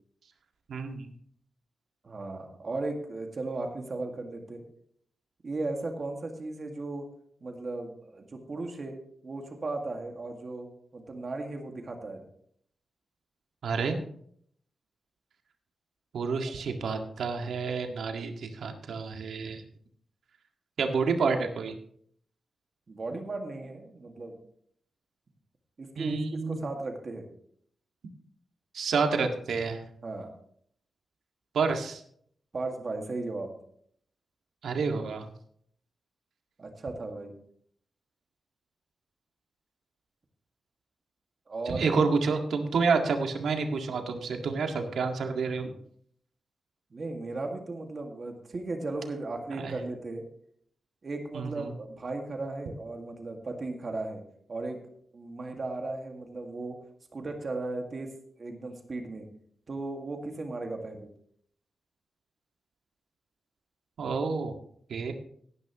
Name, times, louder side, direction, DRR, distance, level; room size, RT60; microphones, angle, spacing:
voice 1, 0.7-1.1 13.6-14.0 16.1-19.6 20.8-21.7 26.0-26.6 28.7-29.8 31.5-32.0 34.6-35.3 41.7-45.7 49.6-49.8 51.3-51.7 64.0-64.5 64.9-65.1, right 4 dB, 80° right, 4 dB, 1.8 m, -29 dB
voice 2, 2.0-4.6 5.4-7.1 7.4-9.0 9.2-12.3 22.9-24.4 25.8-26.2 26.5-27.3 30.0-30.3 32.5-33.6 36.6-37.3 41.5-41.9 46.9-50.2 51.0-54.2 54.5-54.8 55.1-56.8 57.1-58.1 58.4-59.3 59.7-61.1, right 2 dB, 35° right, 3 dB, 1.9 m, -36 dB
17.5 x 10.5 x 3.0 m, 0.63 s
wide cardioid pair, 155°, 0 cm